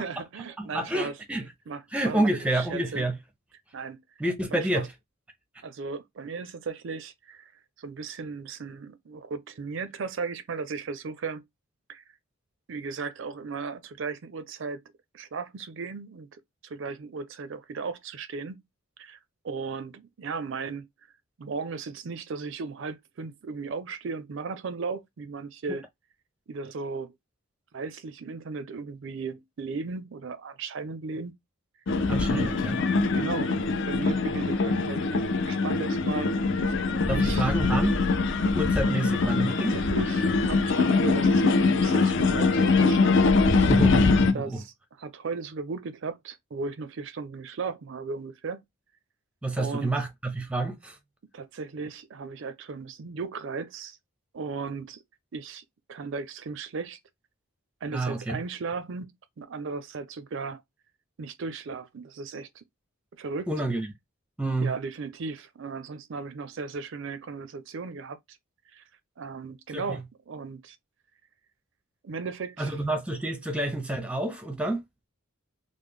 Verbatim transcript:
Nein, Spaß. Mach, mach ungefähr, ungefähr. Nein. Wie ist es bei dir? Also bei mir ist tatsächlich so ein bisschen, bisschen routinierter, sage ich mal. Also ich versuche, wie gesagt, auch immer zur gleichen Uhrzeit schlafen zu gehen und zur gleichen Uhrzeit auch wieder aufzustehen. Und ja, mein Morgen ist jetzt nicht, dass ich um halb fünf irgendwie aufstehe und einen Marathon laufe, wie manche, die das so preislich im Internet irgendwie leben oder anscheinend leben. Anscheinend, ja. Genau. Bei mir beginnt der Tag halt entspanntes Mal. Darf ich fragen, wann? Uhrzeitmäßig, wann beginnt es? Das hat heute sogar gut geklappt, wo ich nur vier Stunden geschlafen habe ungefähr. Was hast und du gemacht, darf ich fragen? Tatsächlich habe ich aktuell ein bisschen Juckreiz und ich kann da extrem schlecht einerseits ah, okay. einschlafen und andererseits sogar nicht durchschlafen. Das ist echt verrückt. Unangenehm. Mhm. Ja, definitiv. Und ansonsten habe ich noch sehr, sehr schöne Konversationen gehabt. Ähm, genau. Okay. Und im Endeffekt... Also du hast, du stehst zur gleichen Zeit auf und dann?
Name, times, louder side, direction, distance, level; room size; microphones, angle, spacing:
voice 1, 0.0-1.2 1.7-3.1 3.7-4.0 4.5-4.9 5.6-7.5 7.8-11.4 11.9-12.0 12.7-14.8 15.1-18.6 19.0-19.2 19.4-20.9 21.4-25.8 26.5-27.1 27.7-31.3 32.3-32.5 33.1-33.5 33.8-36.3 37.1-37.5 39.7-43.2 44.3-48.6 49.6-49.9 51.3-54.0 54.3-55.0 55.3-55.6 55.9-57.0 57.8-60.6 61.2-62.6 63.2-63.5 64.6-68.4 68.7-68.8 69.2-70.8 72.0-72.8, right 4 dB, 55° right, 0.4 m, -36 dB
voice 2, 0.6-1.5 1.9-3.2 4.2-4.9 32.1-32.8 37.1-38.0 38.5-39.7 43.7-44.6 49.4-51.0 57.9-58.4 63.5-63.9 64.4-64.7 69.7-70.0 72.6-74.8, right 2 dB, 5° right, 0.5 m, -28 dB
sound 1, 31.9-44.3, left 3 dB, 55° left, 0.5 m, -23 dB
3.2 x 2.1 x 3.5 m
head